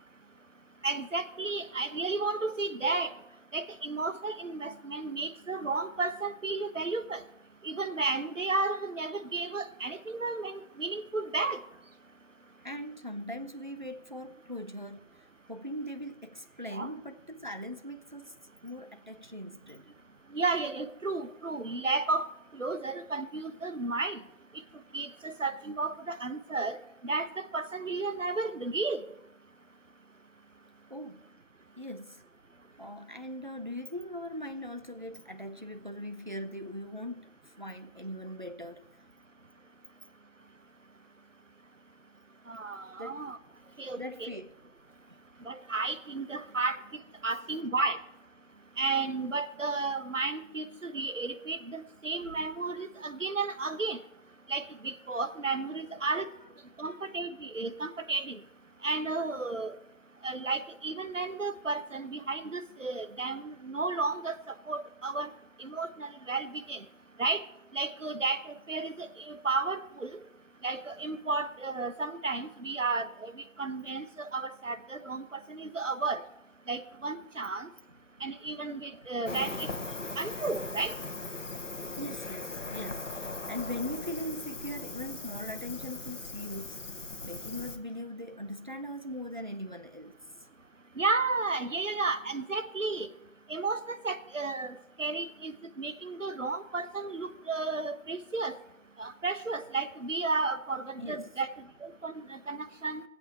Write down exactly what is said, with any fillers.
Exactly, I really want to see that. Like emotional investment makes the wrong person feel valuable, even when they are never gave anything mean- meaningful back. And sometimes we wait for closure, hoping they will explain, but the silence makes us more attached instead. Yeah, yeah, yeah, true, true. Lack of closure confuse the mind. It keeps searching for the answer that the person will never give. Oh, yes. Uh, and uh, do you think our mind also gets attached because we fear that we won't find anyone better? That Ah, okay, that okay. fear. But I think the heart keeps asking why, and but the mind keeps re- repeat the same memories again and again, like because memories are comfortable, comfortable, and uh, uh, like even when the person behind this uh, them no longer support our emotional well-being, right? Like uh, that fear is uh, powerful. Like uh, import, uh, sometimes we are uh, we convince ourselves the wrong person is our like one chance, and even with uh, when it's untrue, right? Yes, yes, yes. And when we feel insecure, even small attention feels huge, making us believe they understand us more than anyone else. Yeah, yeah, yeah, yeah, exactly. Emotional sec- uh, scary is making the wrong person look uh, precious, uh, precious. Like we are forget the Yes. like real con- connection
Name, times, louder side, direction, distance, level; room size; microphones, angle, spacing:
voice 1, 0.8-3.1 3.5-7.2 7.6-11.6 16.7-16.9 20.3-22.3 22.6-24.2 24.9-26.8 27.0-29.0 42.5-43.4 43.8-44.3 45.5-46.8 47.2-48.0 48.8-54.0 54.5-56.3 56.8-58.4 58.8-59.7 60.2-65.3 65.6-66.8 67.2-67.4 67.7-70.1 70.6-76.2 76.7-77.7 78.2-79.7 80.2-80.9 91.0-93.1 93.5-98.6 99.0-101.5 101.8-103.0, right 3 dB, 70° right, 1.0 m, -33 dB
voice 2, 12.6-19.9 30.9-31.3 31.8-32.2 32.8-38.9 43.0-43.2 44.0-44.6 47.3-47.4 55.8-55.9 56.7-57.0 82.0-83.1 83.5-86.8 87.2-90.2 101.0-101.3, equal, 40° right, 0.7 m, -40 dB
Cricket, 79.2-87.8, left 3 dB, 65° left, 1.2 m, -39 dB
15.5 x 8.0 x 4.7 m
figure-of-eight pair, 175°, 39 cm